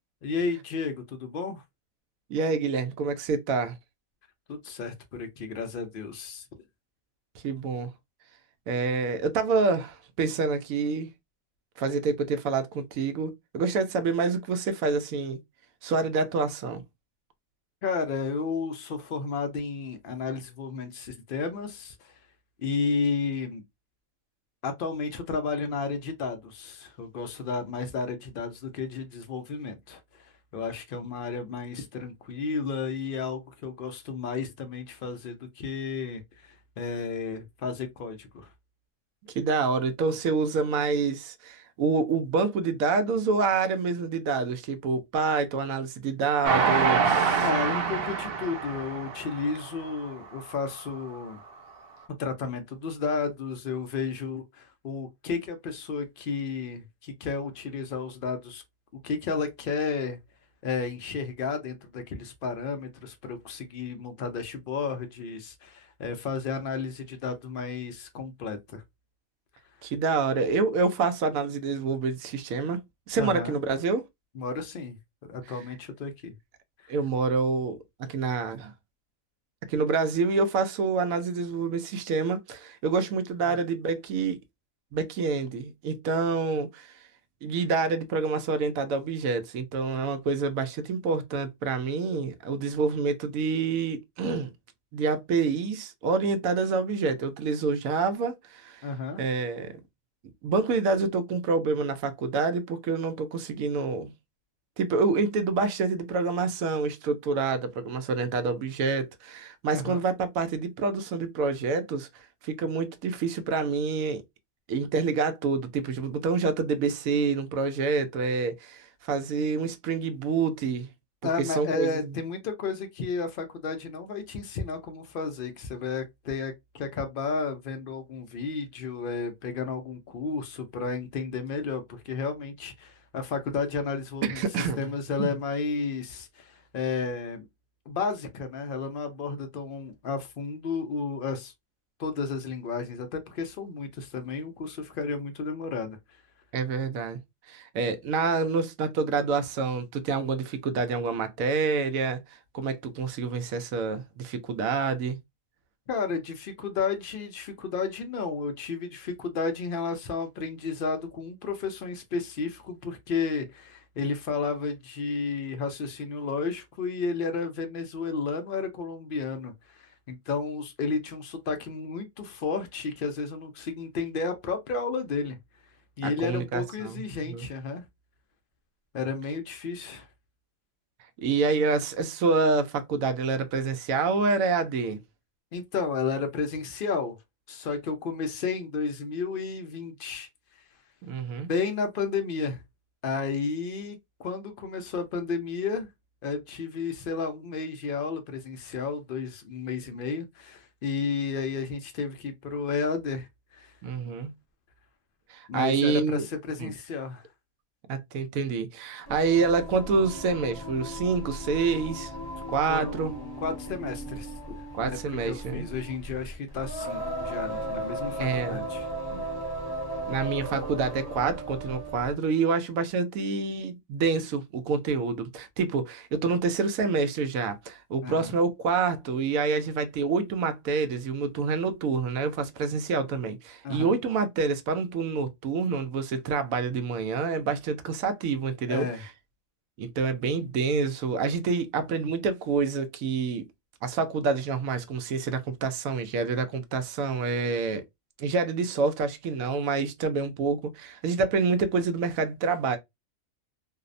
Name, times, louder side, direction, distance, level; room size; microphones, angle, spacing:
voice 1, 0.2-1.6 4.5-6.4 17.8-22.2 22.6-23.6 24.6-38.5 47.4-51.4 52.2-58.6 59.0-60.2 60.6-68.8 73.2-73.6 74.3-75.0 75.3-76.3 76.8-76.9 98.8-99.2 109.7-110.0 121.2-137.5 137.9-141.5 142.0-146.0 155.9-175.4 176.0-177.8 178.9-180.1 185.5-187.2 187.5-190.3 191.5-192.6 193.0-195.9 196.2-203.7 205.5-207.3 212.7-213.0 213.4-214.3 214.8-215.0 215.2-218.9 228.0-228.3 233.6-233.9 238.7-239.0, left 5 dB, 65° left, 0.5 m, -32 dB
voice 2, 2.3-3.7 7.4-7.9 8.7-11.1 11.8-15.4 15.8-16.8 39.3-47.5 69.8-72.8 73.1-74.1 76.9-78.7 79.7-84.4 84.9-87.0 87.4-94.5 94.9-98.9 99.2-99.7 100.4-104.1 104.8-114.2 114.7-120.9 121.2-122.2 134.2-134.8 135.2-135.3 146.5-147.2 147.5-155.2 176.0-177.0 177.3-177.5 181.2-185.0 191.1-191.5 203.8-204.3 205.3-206.2 206.6-206.7 207.9-212.1 212.5-213.1 214.7-215.7 218.2-218.7 219.1-219.2 220.1-239.1 239.8-243.5 243.8-247.8 248.2-252.8, right 4 dB, 80° right, 1.0 m, -27 dB
Train, 46.4-49.9 50.4-50.5 50.8-50.9, right 6 dB, 60° right, 0.6 m, -26 dB
Singing, 209.1-222.3, right 1 dB, 20° left, 0.6 m, -36 dB
2.7 x 2.0 x 2.4 m
omnidirectional pair, 1.4 m